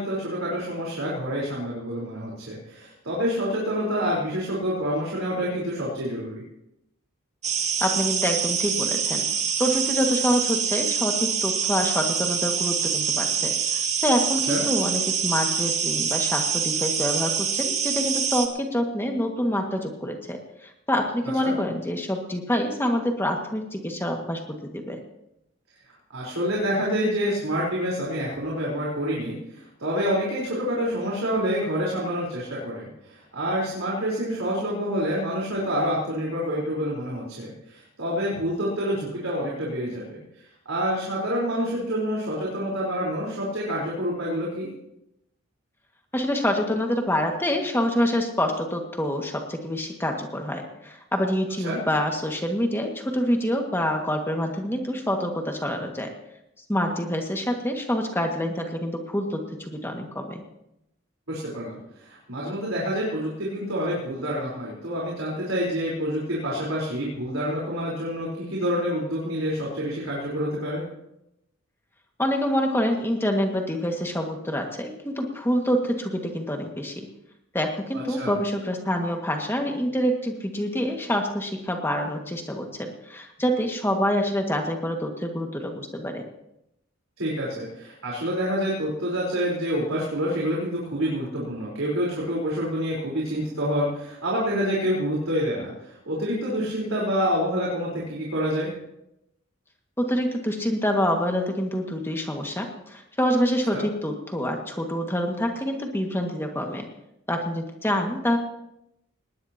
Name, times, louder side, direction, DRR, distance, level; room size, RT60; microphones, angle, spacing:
voice 1, 0.0-6.4 14.5-14.6 21.4-21.5 26.1-44.7 51.6-51.8 61.3-70.8 77.9-78.3 87.2-98.7 103.7-103.9, equal, 80° right, -5 dB, 4.2 m, -27 dB
sound 1, 7.4-18.5, right 7 dB, 35° right, 1.4 m, -25 dB
voice 2, 7.8-9.2 9.6-25.0 46.1-56.1 56.7-60.4 72.2-77.1 77.5-86.2 100.0-106.9 107.3-108.4, equal, 10° left, 2 dB, 1.9 m, -26 dB
19.5 x 19.0 x 2.9 m, 0.85 s
head